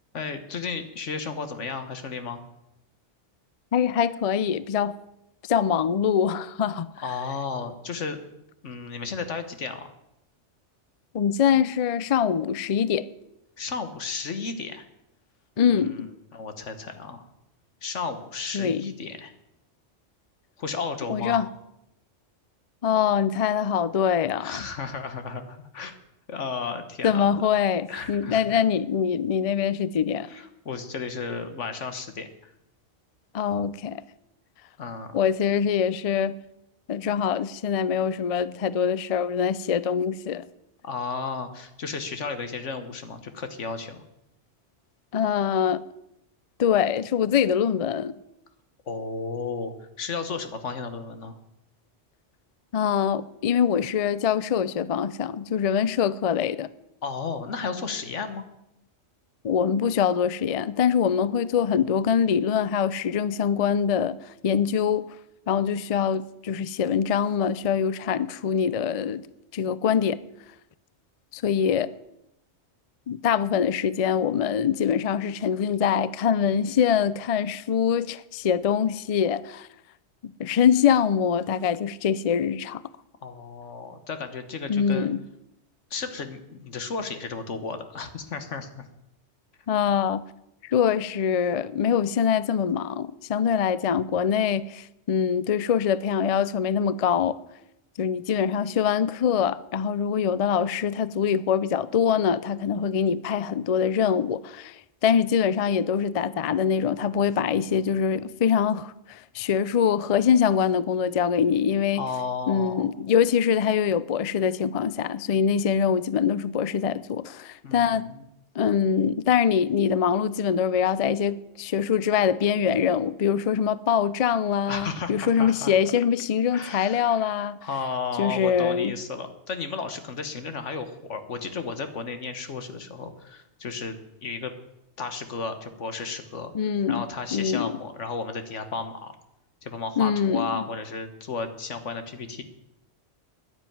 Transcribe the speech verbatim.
哎，最近学业生活怎么样？还顺利吗？还还可以，比较比较忙碌。哦，就是，嗯，你们现在大约几点啊？我们现在是上午十一点。上午十一点。嗯，嗯，让我猜猜啊，上午十一对，点，会是澳洲吗？我知道。哦，你猜的好对啊！呃，天呐，怎么会？你那那你你你那边是几点我这里是晚上十点。？OK，嗯，我其实是也是，呃正好现在没有什么太多的事儿，我正在写东西。啊，就是学校里的一些任务是吗？就课题要求。嗯，对，是我自己的论文。哦，是要做什么方向的论文呢？嗯，因为我是教社会学方向，就人文社科类的。哦，那还要做实验吗？我们不需要做实验，但是我们会做很多跟理论还有实证相关的研究，然后就需要就是写文章嘛，需要有产出你的这个观点，所以大部分的时间我们基本上是沉浸在看文献、看书、写东西、申项目，大概就是这些日常。哦，但感觉这个就跟嗯。是不是你你的硕士也是这么度过的？呃，硕士没有现在这么忙，相对来讲，国内嗯对硕士的培养要求没那么高，就是你基本上学完课，然后如果有的老师他组里活儿比较多呢，他可能会给你派很多的任务，但是基本上也都是打杂的那种，他不会把一些就是非常学术核心相关的工作交给你，因为嗯，哦，尤其是他又有博士的情况下，所以那些任务基本都是博士在做。但嗯，嗯，但是你你的忙碌基本都是围绕在一些学术之外的边缘任务，比如说什么报账啦，比如说什么写一些什么行政材料啦，就哦，我懂你意是思了。但你们老师可能在行政上还有活儿。我记得我在国内念硕士的时候，就是有一个大师哥，就博士师哥，然后嗯他写项嗯目，然后我们在底下帮忙，就帮忙画图啊，或嗯。者是做相关的 P P T。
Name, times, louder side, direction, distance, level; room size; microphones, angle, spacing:
voice 1, 0.1-2.4 7.0-8.2 8.6-9.9 13.6-14.8 15.7-15.9 16.3-17.2 17.8-19.3 20.6-21.5 24.4-25.9 26.3-27.4 27.9-28.6 30.3-32.5 34.8-35.1 40.8-44.0 48.9-51.3 57.0-58.4 83.2-85.1 85.9-88.8 111.9-112.9 117.6-118.2 124.7-125.8 126.5-127.3 127.6-134.5 135.0-136.5 136.9-139.1 139.6-142.4, left 5 dB, 90° left, 1.7 m, -33 dB
voice 2, 3.7-4.9 5.5-6.9 11.1-13.1 15.6-16.1 18.5-18.8 21.1-21.5 22.8-24.7 27.0-30.3 33.3-34.0 35.1-36.3 36.9-40.5 45.1-45.8 46.6-48.1 52.7-56.7 59.4-65.1 65.5-69.2 69.5-70.2 71.3-71.9 73.1-79.7 80.2-82.8 84.7-85.2 89.7-90.2 90.6-97.4 98.0-112.0 112.5-118.1 118.5-127.6 128.2-128.9 136.5-137.0 137.3-137.8 140.0-140.6, left 8 dB, 45° left, 0.4 m, -24 dB
10.0 x 9.9 x 9.3 m
omnidirectional pair, 1.2 m